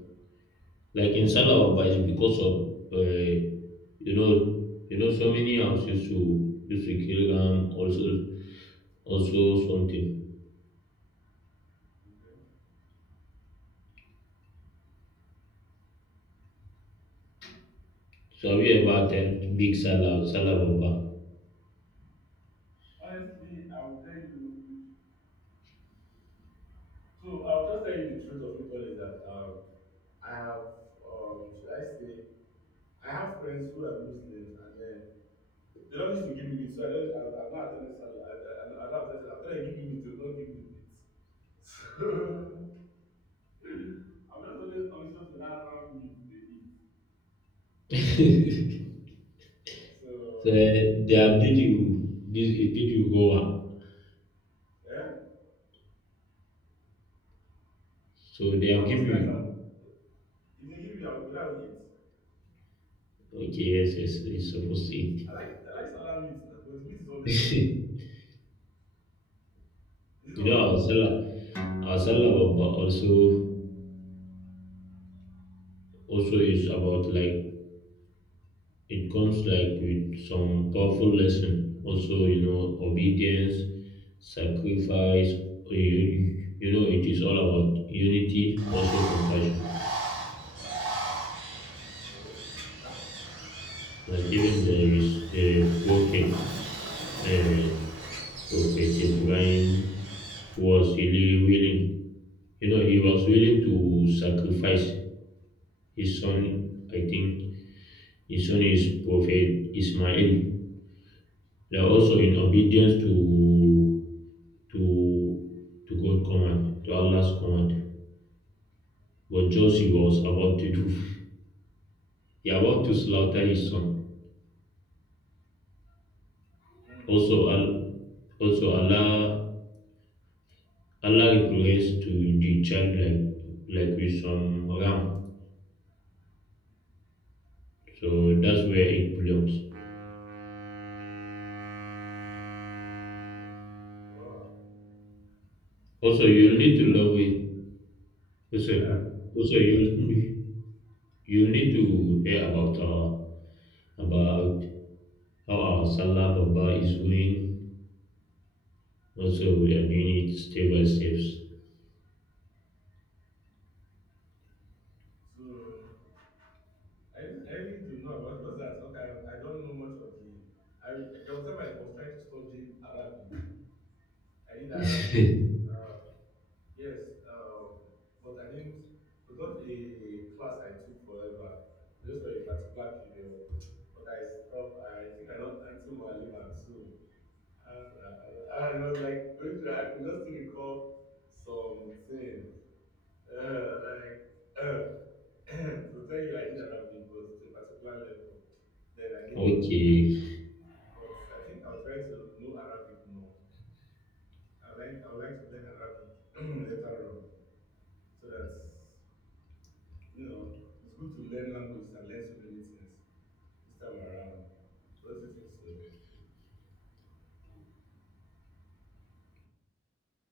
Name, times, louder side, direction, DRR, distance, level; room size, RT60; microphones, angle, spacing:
voice 1, 0.9-3.4 4.0-4.5 4.9-6.4 6.7-8.7 9.1-10.1 17.4-17.5 18.4-21.0 47.9-48.8 49.7-49.9 50.4-53.5 58.4-59.3 63.3-65.1 67.2-67.7 70.4-71.2 71.8-73.4 76.1-77.5 78.9-83.6 84.2-85.4 85.7-86.3 86.6-89.6 94.1-96.4 97.2-97.8 98.5-99.9 100.6-101.9 102.6-105.0 106.0-106.6 106.9-107.4 107.9-110.4 111.7-113.9 114.7-115.4 115.9-117.8 119.3-121.2 122.4-123.9 127.1-127.8 128.4-129.4 131.0-133.3 133.7-135.1 138.0-139.6 146.0-147.4 148.5-149.0 149.3-150.3 151.3-153.1 154.0-154.6 155.5-157.5 159.2-161.4 174.7-175.4 199.4-200.4 201.1-201.2, equal, 55° left, 0 dB, 0.6 m, -24 dB
voice 2, 23.0-24.8 27.2-29.6 30.2-30.7 31.0-32.2 33.0-35.0 35.9-40.6 41.6-42.6 43.6-44.0 44.3-46.6 50.0-50.8 54.8-55.2 58.7-59.4 60.6-61.7 65.3-67.6 70.2-70.7 92.1-92.4 92.8-93.2 94.1-94.2 126.8-127.1 144.1-144.5 146.8-147.0 148.7-149.0 165.3-166.5 167.1-170.4 170.8-173.4 174.5-175.2 175.7-176.0 176.7-177.7 178.2-178.7 179.3-180.8 181.1-181.6 182.0-183.4 183.9-186.9 187.6-190.8 191.4-192.4 193.2-194.1 194.5-194.9 195.5-198.3 199.0-200.0 201.0-203.3 204.6-205.9 206.3-207.1 208.2-208.5 210.1-210.5 210.9-212.8 213.8-214.4 215.0-215.7, left 1 dB, 30° right, -6 dB, 1.4 m, -40 dB
sound 1, 71.5-78.5, left 1 dB, 10° left, 0.4 m, -40 dB
Bird, 88.6-100.6, right 2 dB, 85° right, 0.8 m, -37 dB
Wind instrument woodwind instrument, 139.7-145.4, right 2 dB, 65° right, 0.4 m, -41 dB
2.8 x 2.1 x 2.2 m, 0.85 s
head